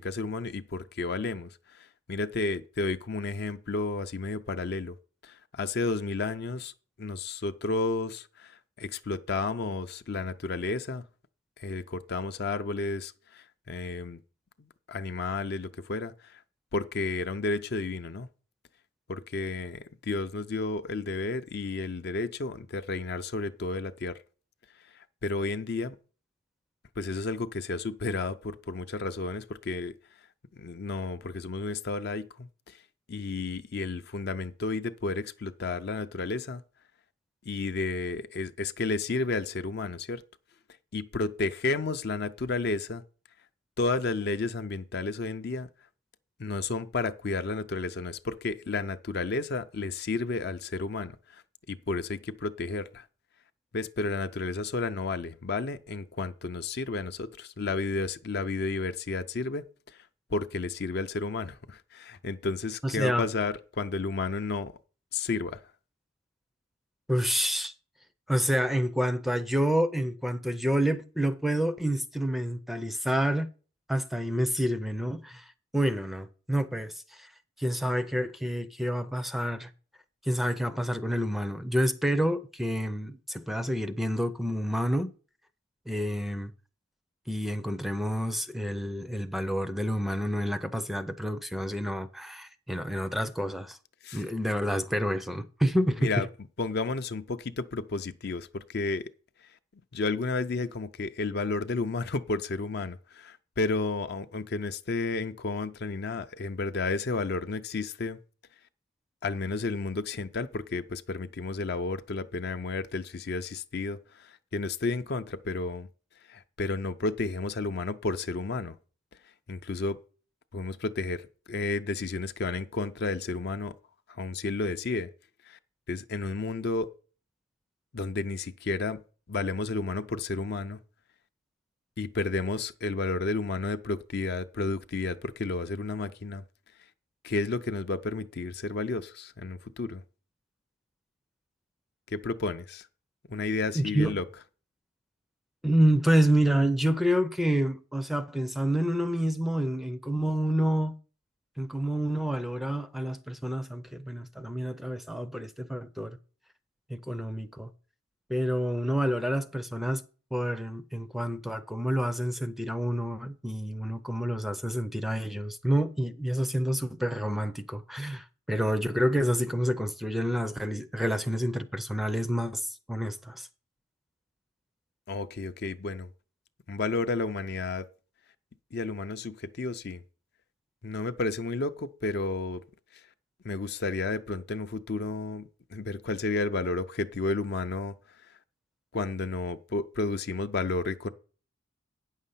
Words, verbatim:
cada ser humano y por qué valemos. Mírate, te doy como un ejemplo así medio paralelo. Hace dos mil años nosotros explotábamos la naturaleza, eh, cortábamos árboles, em, animales, lo que fuera, porque era un derecho divino, ¿no? Porque Dios nos dio el deber y el derecho de reinar sobre todo de la tierra. Pero hoy en día, pues eso es algo que se ha superado por, por muchas razones, porque no, porque somos un estado laico y, y el fundamento hoy de poder explotar la naturaleza y de es, es que le sirve al ser humano, ¿cierto? Y protegemos la naturaleza. Todas las leyes ambientales hoy en día no son para cuidar la naturaleza, no es porque la naturaleza le sirve al ser humano y por eso hay que protegerla. ¿Ves? Pero la naturaleza sola no vale, vale en cuanto nos sirve a nosotros. La biodives- la biodiversidad sirve porque le sirve al ser humano. Entonces, O ¿qué va a sea, pasar cuando el humano no sirva? ush, o sea, en cuanto a yo, en cuanto yo le, lo puedo instrumentalizar, hasta ahí me sirve, ¿no? Uy, no, no, no, pues, quién sabe qué, qué, qué va a pasar, quién sabe qué va a pasar con el humano. Yo espero que mm, se pueda seguir viendo como humano, em, y encontremos el, el valor del humano no en la capacidad de producción, sino en, en otras cosas. De verdad espero eso. Mira, pongámonos un poquito propositivos, porque yo alguna vez dije como que el valor del humano por ser humano, pero au- aunque no esté en contra ni nada, en verdad ese valor no existe, al menos en el mundo occidental, porque pues permitimos el aborto, la pena de muerte, el suicidio asistido, que no estoy en contra, pero, pero no protegemos al humano por ser humano. Incluso podemos proteger eh, decisiones que van en contra del ser humano, aun si él lo decide. Entonces, en un mundo donde ni siquiera valemos el humano por ser humano y perdemos el valor del humano de productividad, productividad porque lo va a hacer una máquina, ¿qué es lo que nos va a permitir ser valiosos en un futuro? ¿Qué propones? Una idea así bien Yo, loca. mm, pues mira, yo creo que, o sea, pensando en uno mismo, en, en cómo uno, en cómo uno valora a las personas, aunque bueno, está también atravesado por este factor económico, pero uno valora a las personas por en, en cuanto a cómo lo hacen sentir a uno y uno cómo los hace sentir a ellos, ¿no? Y, y eso siendo súper romántico, pero yo creo que es así como se construyen las reli- relaciones interpersonales más honestas. Ok, ok, bueno. Un valor a la humanidad y al humano subjetivo, sí. No me parece muy loco, pero me gustaría de pronto en un futuro ver cuál sería el valor objetivo del humano cuando no po- producimos valor eco-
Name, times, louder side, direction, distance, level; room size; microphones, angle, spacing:
voice 1, 0.0-5.0 5.2-6.7 7.0-11.0 11.6-14.2 14.6-16.4 16.7-18.3 19.1-24.2 24.9-26.0 27.0-29.9 30.5-32.8 33.1-36.6 37.4-40.2 40.9-43.0 43.8-45.7 46.4-51.4 51.7-53.1 53.7-64.7 65.1-65.6 94.0-94.2 96.0-96.3 96.6-99.1 99.4-99.5 99.9-108.2 109.2-115.9 116.3-118.8 119.5-120.0 120.5-123.7 124.1-125.1 125.4-125.6 125.9-126.9 127.9-129.0 129.3-130.8 132.0-136.4 137.2-140.0 142.1-142.9 143.3-144.2 175.1-176.1 176.7-177.9 178.7-180.0 180.8-182.6 182.9-183.0 183.4-187.9 188.9-191.1, left 3 dB, 50° left, 0.5 m, -32 dB
voice 2, 62.8-63.3 67.1-67.7 68.3-73.5 73.9-75.5 75.7-77.3 77.6-79.7 80.2-85.1 85.9-86.5 87.3-93.8 94.1-96.2 143.8-144.2 145.6-151.0 151.6-156.2 156.9-157.7 158.3-160.0 160.3-173.5, equal, ahead, 0.5 m, -28 dB
9.0 x 6.5 x 5.6 m
head